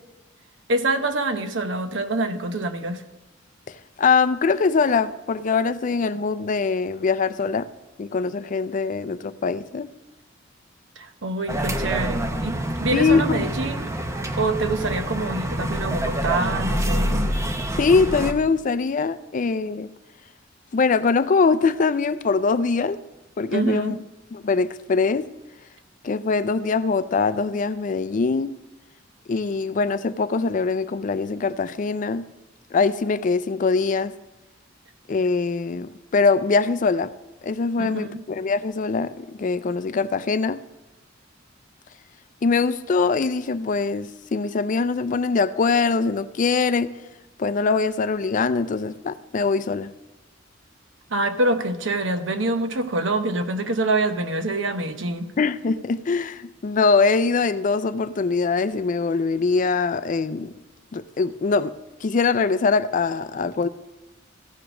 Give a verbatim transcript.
¿Esta vez vas a venir sola o otra vez vas a venir con tus amigas? Am, creo que sola, porque ahora estoy en el mood de viajar sola y conocer gente de otros países. Uy, qué chévere. ¿Y vienes solo a Sí, Medellín o te gustaría como ir también a Bogotá, no sé? sí, también me gustaría. eh, bueno, conozco Bogotá también por dos días, porque fui Ujú. un Super Express, que fue dos días Bogotá, dos días Medellín. Y bueno, hace poco celebré mi cumpleaños en Cartagena. Ahí sí me quedé cinco días. eh, pero viaje sola. Ese fue mi Ujú. primer viaje sola, que conocí Cartagena. Y me gustó y dije, pues, si mis amigos no se ponen de acuerdo, si no quieren, pues no la voy a estar obligando, entonces, va, me voy sola. Ay, pero qué chévere, has venido mucho a Colombia. Yo pensé que solo habías venido ese día a Medellín. No, he ido en dos oportunidades y me volvería, en- en- no, quisiera regresar a, a, a Colombia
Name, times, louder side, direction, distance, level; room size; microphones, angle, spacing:
voice 1, 0.7-3.0 11.0-13.9 14.4-17.3 23.5-24.0 37.8-38.2 51.1-55.2, right 2 dB, 70° right, 0.9 m, -25 dB
voice 2, 3.7-7.7 8.0-9.9 12.9-13.5 17.8-19.9 20.7-23.0 23.4-24.0 24.3-25.3 26.0-28.6 29.3-32.3 32.7-34.1 35.1-37.1 37.4-40.6 42.4-46.9 47.4-49.9 55.4-60.6 60.9-61.7 62.0-63.7, left 4 dB, 40° left, 0.4 m, -22 dB
sound 1, 11.5-18.3, right 1 dB, 15° right, 0.8 m, -26 dB
14.5 x 5.0 x 6.1 m
head